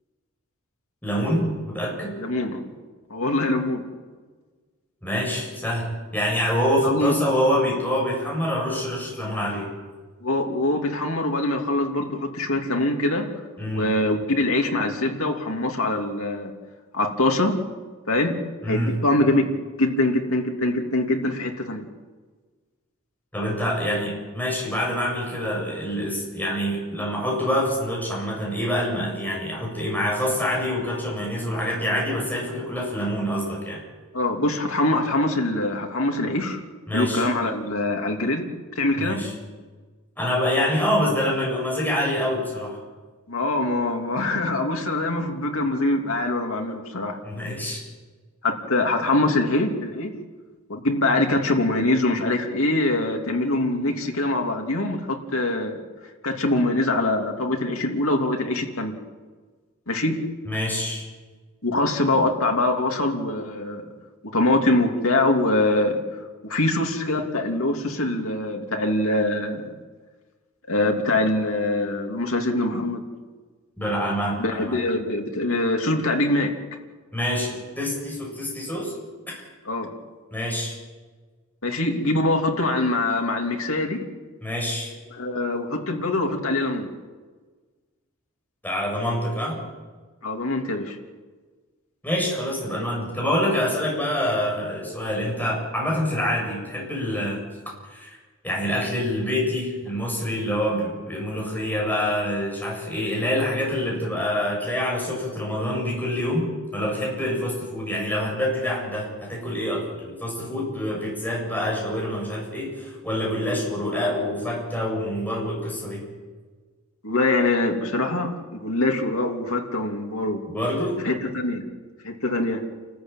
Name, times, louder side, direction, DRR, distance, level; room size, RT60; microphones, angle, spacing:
voice 1, 1.0-2.2 5.0-5.8 6.1-9.7 13.6-13.9 18.6-18.9 23.3-33.8 36.9-37.3 39.0-39.3 40.2-42.8 47.2-47.8 60.4-61.0 73.8-74.8 77.1-78.9 79.3-79.4 80.3-80.8 84.4-84.9 88.6-89.6 92.0-97.4 97.9-98.2 98.4-116.0 120.5-121.0, equal, 10° left, -3 dB, 7.9 m, -26 dB
voice 2, 2.2-2.6 3.1-3.8 6.8-7.1 10.2-13.3 13.7-16.5 16.9-17.5 18.1-18.3 18.6-19.4 19.8-21.8 34.1-36.6 36.9-38.4 38.7-39.2 43.3-47.2 48.4-50.1 50.7-55.8 56.2-58.9 59.9-60.2 61.6-63.8 64.3-66.0 66.5-69.7 70.7-73.0 74.4-76.5 79.7-79.9 81.6-84.0 85.1-86.9 90.2-91.0 117.0-118.3 118.6-120.4 121.0-121.6 122.0-122.6, left 2 dB, 70° left, 2 dB, 3.0 m, -23 dB
28.5 x 14.0 x 9.1 m, 1.4 s
head